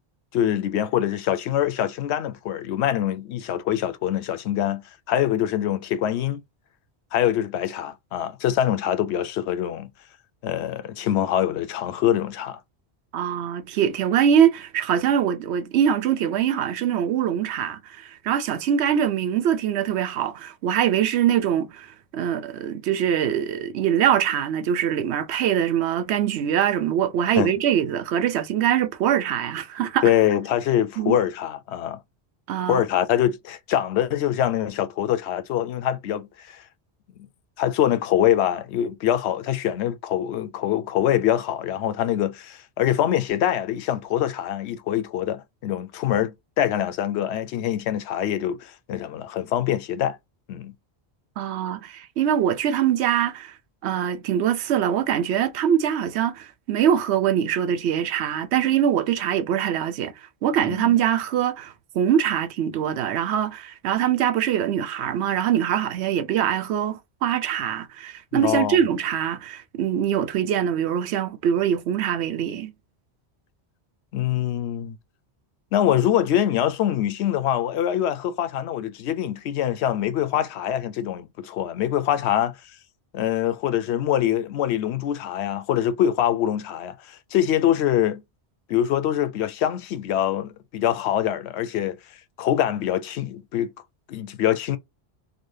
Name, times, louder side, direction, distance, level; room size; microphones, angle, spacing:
voice 1, 0.3-6.4 7.1-9.9 10.4-12.6 27.3-27.5 30.0-32.0 32.7-36.6 37.6-50.2 50.5-50.7 60.7-61.0 68.3-68.8 74.1-75.0 75.7-82.5 83.1-88.2 88.7-92.0 92.4-93.7 94.1-94.8, left 11 dB, 85° left, 0.8 m, -24 dB
voice 2, 13.1-21.9 22.1-30.0 31.0-31.2 32.5-32.8 51.4-53.5 53.8-60.1 60.4-72.7, right 9 dB, 85° right, 0.9 m, -23 dB
3.9 x 2.1 x 3.2 m
omnidirectional pair, 1.1 m